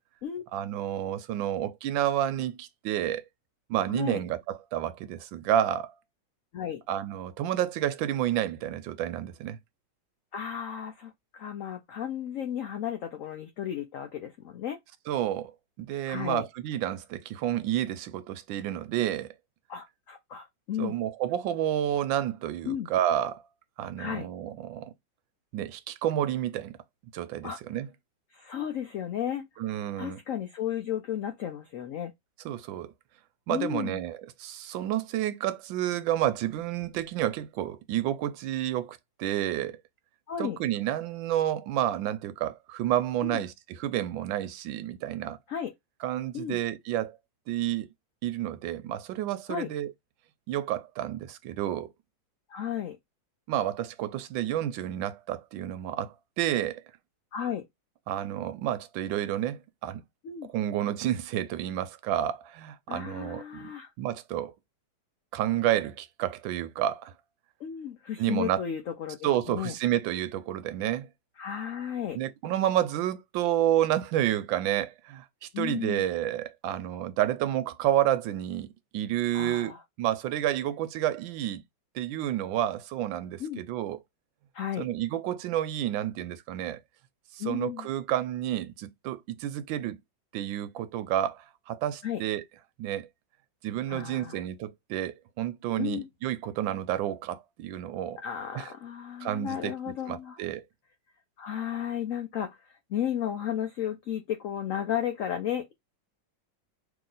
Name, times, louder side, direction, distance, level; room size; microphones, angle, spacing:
voice 1, 0.5-3.2 3.7-5.9 6.9-9.6 15.1-15.5 15.8-19.3 20.8-23.4 23.8-24.9 25.5-26.7 27.1-27.9 29.6-30.2 32.4-32.9 33.5-39.8 40.4-45.4 46.0-47.2 47.5-47.9 48.2-49.9 50.5-51.9 53.5-56.8 58.1-60.0 60.5-63.7 64.0-64.5 65.3-67.1 68.2-68.6 69.2-71.1 72.1-78.7 78.9-79.7 80.0-81.6 81.9-84.0 84.8-86.8 87.3-90.0 90.3-92.4 92.8-93.1 93.6-98.2 98.5-98.7 99.2-99.7 100.1-100.6, right 12 dB, 85° right, 1.3 m, -30 dB
voice 2, 3.9-4.2 6.5-6.8 10.3-14.8 16.1-16.5 19.7-20.9 22.6-22.9 24.0-24.3 27.4-27.6 28.3-29.5 30.0-32.1 33.5-34.0 40.3-40.6 43.2-43.4 45.5-45.7 46.3-46.6 49.5-49.7 52.5-53.0 57.3-57.6 60.2-60.5 62.9-63.9 67.6-69.7 71.4-72.2 75.5-76.1 79.3-79.8 83.4-83.6 84.5-84.9 87.4-87.9 92.0-92.2 93.9-94.4 95.8-96.1 98.2-100.4 101.4-105.7, left 9 dB, 70° left, 0.7 m, -34 dB
3.1 x 3.0 x 3.8 m
omnidirectional pair, 2.0 m